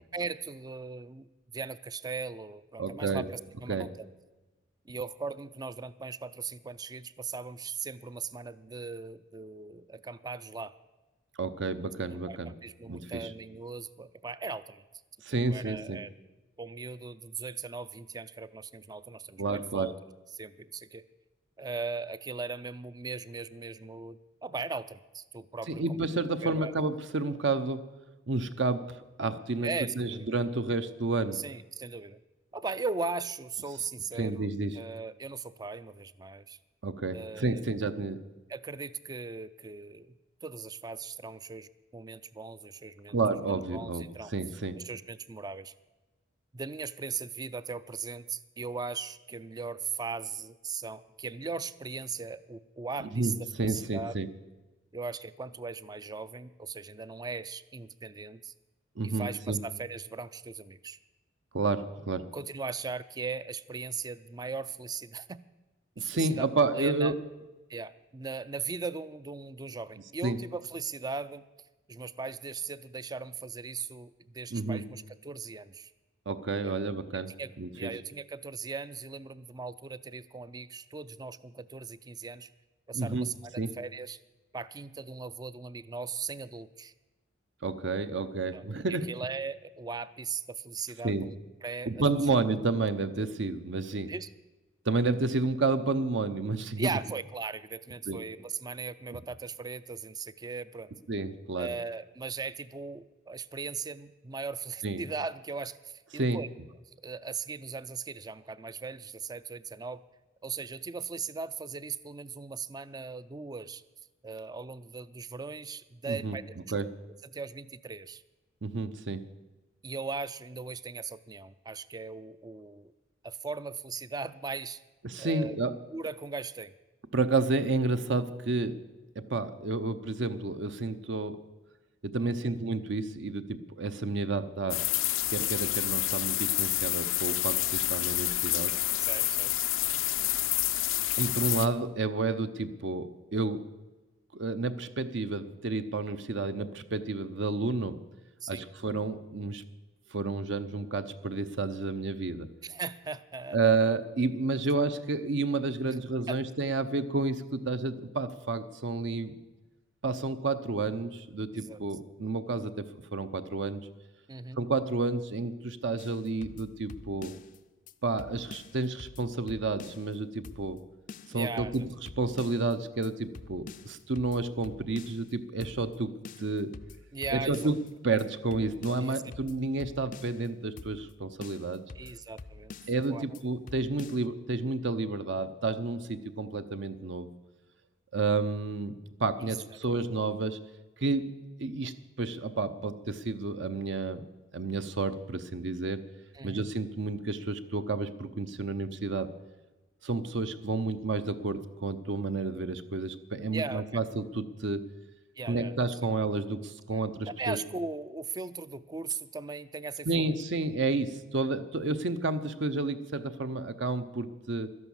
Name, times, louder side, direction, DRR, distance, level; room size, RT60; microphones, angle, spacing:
voice 1, 0.1-4.1 4.9-10.7 12.1-14.8 15.3-16.1 16.6-19.9 20.3-21.1 21.6-26.0 26.4-26.7 29.6-30.3 31.3-32.2 32.5-34.5 34.7-36.6 37.1-37.7 38.5-40.1 40.4-43.2 43.4-44.3 44.8-45.7 46.5-53.3 53.6-54.2 54.9-58.5 59.0-61.0 62.3-65.4 66.0-67.1 67.7-71.4 71.9-75.9 76.6-76.7 77.1-82.5 82.9-84.2 84.5-86.9 88.5-88.6 88.9-91.4 91.6-92.2 94.1-94.3 96.8-100.9 101.6-106.5 107.0-110.0 110.4-113.8 114.2-116.5 117.2-118.2 119.8-122.9 123.2-124.8 125.2-125.6 125.9-126.7 132.2-132.5 139.0-139.5 148.4-148.7 152.6-153.7 156.3-156.4 161.5-161.8 164.3-164.6 171.3-171.7 177.1-177.7 179.0-179.2 181.9-182.8 183.1-183.2 189.4-189.6 196.3-196.7 203.5-204.0 205.4-205.8 206.9-210.4, right 4 dB, 20° right, 16 dB, 0.4 m, -38 dB
voice 2, 2.8-3.2 3.7-3.9 11.4-12.5 12.9-13.3 15.2-16.0 19.4-19.9 25.7-27.9 28.3-29.7 30.0-31.4 34.2-34.8 36.8-38.3 43.1-44.8 53.0-54.3 59.0-59.6 61.5-62.3 66.0-67.2 70.2-70.4 74.5-74.8 76.3-77.9 82.9-83.3 83.6-83.7 87.6-89.1 91.0-91.3 91.9-94.1 94.9-96.9 98.1-98.2 101.1-101.7 104.8-105.0 106.1-106.4 116.1-116.4 116.7-116.9 118.6-119.3 125.0-125.7 127.1-128.8 129.2-131.4 132.0-134.8 135.3-138.7 141.2-143.7 144.3-148.0 148.5-149.6 150.1-152.5 153.5-159.3 160.0-162.9 163.1-163.8 164.6-167.3 168.0-170.8 171.3-176.8 177.3-177.8 178.0-181.8 182.9-187.3 188.1-188.9 189.2-190.6 191.0-194.3 194.5-196.1 196.4-199.3 200.0-204.9 205.5-207.6 210.1-214.7, right 3 dB, 65° right, 11 dB, 0.8 m, -30 dB
sound 1, 134.7-141.7, left 16 dB, 85° left, 0.6 m, -28 dB
sound 2, 166.0-167.6 167.9-168.0 168.2-170.2 170.4-170.8 171.1-172.7 173.0-173.1 173.3-175.3 175.6-176.0 176.2-177.9 178.2-178.3 178.5-180.5 180.8-181.1 181.4-183.1 183.3-183.4 183.7-184.3, left 4 dB, 40° left, 0.5 m, -47 dB
13.0 x 11.0 x 7.1 m, 1.2 s
head